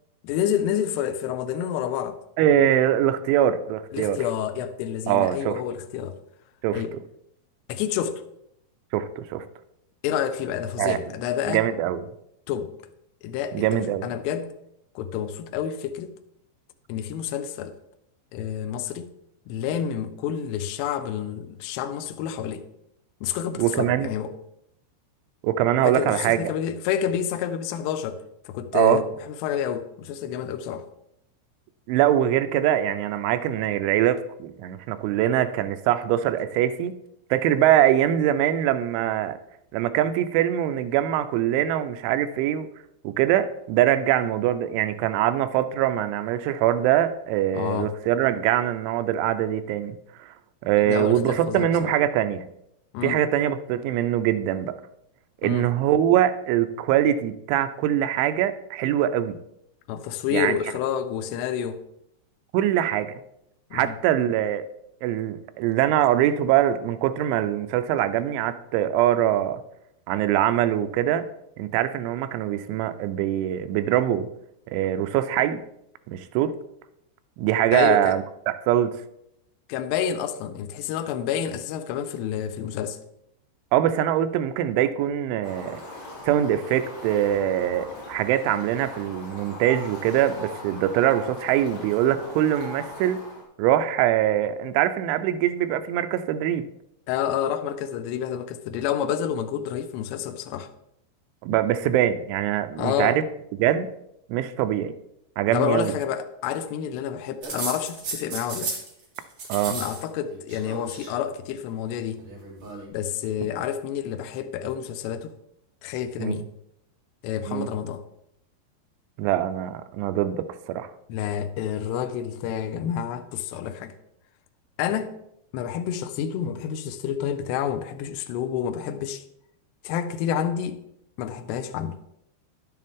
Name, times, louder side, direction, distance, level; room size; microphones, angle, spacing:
voice 1, 0.2-2.2 3.9-6.2 6.7-7.0 7.7-8.2 10.0-11.7 12.5-12.8 13.2-14.5 15.0-16.1 16.9-17.8 18.3-19.1 19.5-22.7 23.2-24.3 25.8-30.9 47.5-47.9 50.8-51.9 52.9-53.2 55.4-55.7 59.9-61.8 63.7-64.0 77.7-78.2 79.7-83.0 97.1-100.7 102.8-103.2 105.5-108.7 109.7-112.3 112.9-115.3 115.8-116.4 117.2-118.0 121.1-123.9 124.8-125.2 125.5-129.2 129.8-130.8 131.2-132.0, left 9 dB, 80° left, 2.6 m, -29 dB
voice 2, 2.4-4.2 5.1-5.6 6.6-6.8 8.9-9.4 10.8-11.1 11.5-12.1 13.5-14.1 23.6-24.1 25.4-26.4 28.7-29.0 31.9-37.0 37.3-39.4 39.7-42.7 43.0-50.0 50.6-52.5 53.0-54.8 55.4-59.4 60.3-60.6 62.5-63.2 63.7-64.7 65.0-69.6 70.1-71.3 71.6-74.3 74.7-75.6 76.1-76.5 77.4-78.2 78.6-78.9 83.7-85.8 86.3-93.2 93.6-96.6 101.4-103.2 103.6-103.9 104.3-104.9 105.4-105.9 109.5-109.8 116.2-116.4 117.5-117.7 119.2-120.9, right 11 dB, 85° right, 3.0 m, -23 dB
Fowl, 85.4-93.4, left 1 dB, 50° left, 4.2 m, -40 dB
sound 1, 107.4-108.9 109.2-110.0 110.3-111.1 112.2-112.9, right 3 dB, 45° right, 1.9 m, -34 dB
11.0 x 9.2 x 3.6 m
omnidirectional pair, 5.4 m